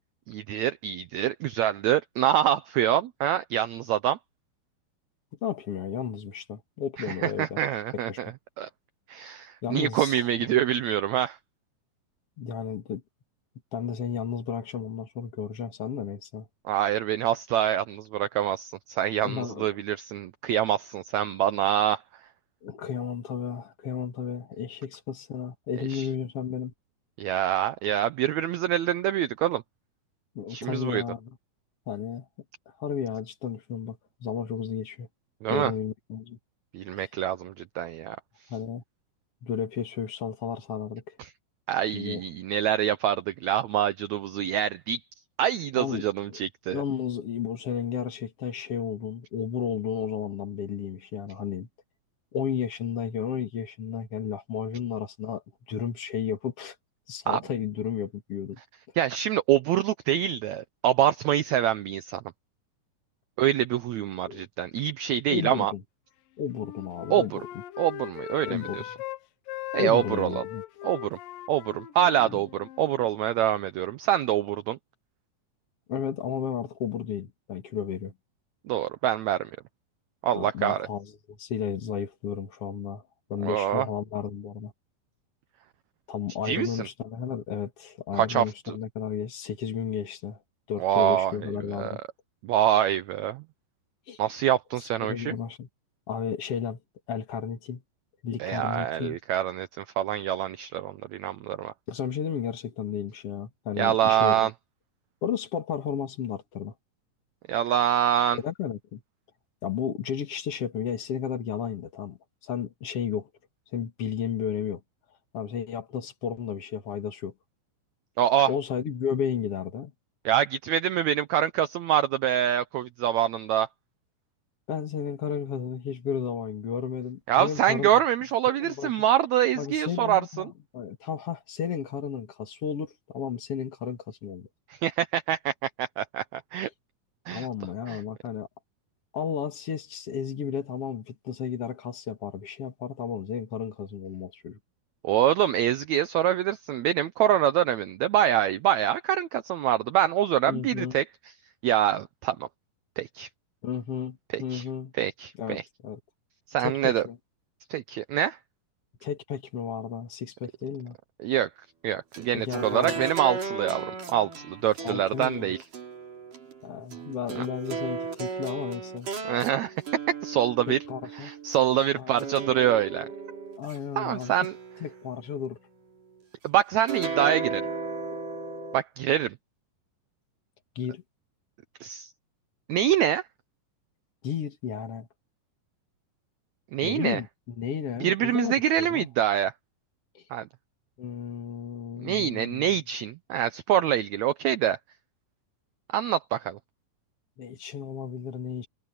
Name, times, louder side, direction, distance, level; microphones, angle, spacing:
voice 1, 0.3-4.2 7.1-8.3 8.6-8.7 9.1-11.4 16.7-22.0 25.9-26.1 27.2-29.6 30.5-31.0 35.4-35.7 36.7-38.2 41.2-41.3 41.7-45.0 45.4-46.8 57.3-57.4 58.9-62.2 63.4-65.7 67.1-67.2 67.8-68.6 69.7-70.4 70.8-71.2 71.5-74.8 78.7-79.5 80.2-80.8 83.4-83.8 86.4-86.9 88.1-88.7 90.8-91.3 91.8-91.9 92.4-93.4 94.2-95.3 98.4-101.7 103.8-104.5 107.5-108.4 118.2-118.5 120.2-123.7 127.3-130.5 134.7-136.7 137.3-137.5 137.9-138.0 145.0-151.0 151.6-152.5 153.0-153.3 154.3-154.6 155.0-155.6 156.5-157.0 157.7-158.4 161.2-161.5 161.8-165.6 167.4-167.5 169.3-169.7 170.2-170.8 171.2-173.1 174.0-174.5 176.4-177.6 178.7-179.3 181.8-182.1 182.7-183.2 186.7-187.2 188.0-189.5 190.3-190.4 192.0-194.8 195.9-196.6, right 11 dB, 90° right, 1.5 m, -25 dB
voice 2, 5.4-7.6 7.9-8.3 9.6-10.6 12.4-13.0 13.7-16.5 19.2-19.7 22.6-26.7 30.4-31.4 31.9-32.3 32.8-35.1 35.5-36.4 37.0-37.1 38.5-38.8 39.4-41.1 41.9-42.2 45.8-46.1 46.3-46.4 46.7-51.7 52.3-55.4 55.7-56.8 57.1-58.6 64.2-64.4 65.3-65.8 66.4-67.6 68.4-68.9 69.8-70.6 72.3-72.4 75.9-78.1 80.3-83.0 83.3-84.7 86.1-90.4 90.7-92.0 94.1-94.2 94.7-95.7 96.1-96.8 97.1-97.8 98.2-99.2 101.9-104.5 105.2-106.7 108.3-109.0 109.6-113.3 113.7-114.8 115.3-117.3 118.5-119.9 124.7-128.0 128.6-128.9 129.6-134.5 137.3-138.5 139.1-144.6 150.5-151.0 153.6-154.9 155.4-156.0 156.6-157.2 159.0-161.0 162.3-163.1 164.8-165.6 166.6-169.1 170.7-171.3 171.9-172.3 173.6-174.3 174.8-175.6 180.8-181.0 184.2-185.1 186.8-189.1 190.1-190.2 191.0-192.7 197.4-198.7, left 8 dB, 50° left, 2.4 m, -33 dB
Wind instrument woodwind instrument, 66.5-69.2 69.5-73.1, left 14 dB, 75° left, 2.6 m, -40 dB
sound 1, 162.1-171.6 172.2-173.8 174.2-175.3 176.9-178.8, right 5 dB, 60° right, 6.8 m, -35 dB
omnidirectional pair, 4.1 m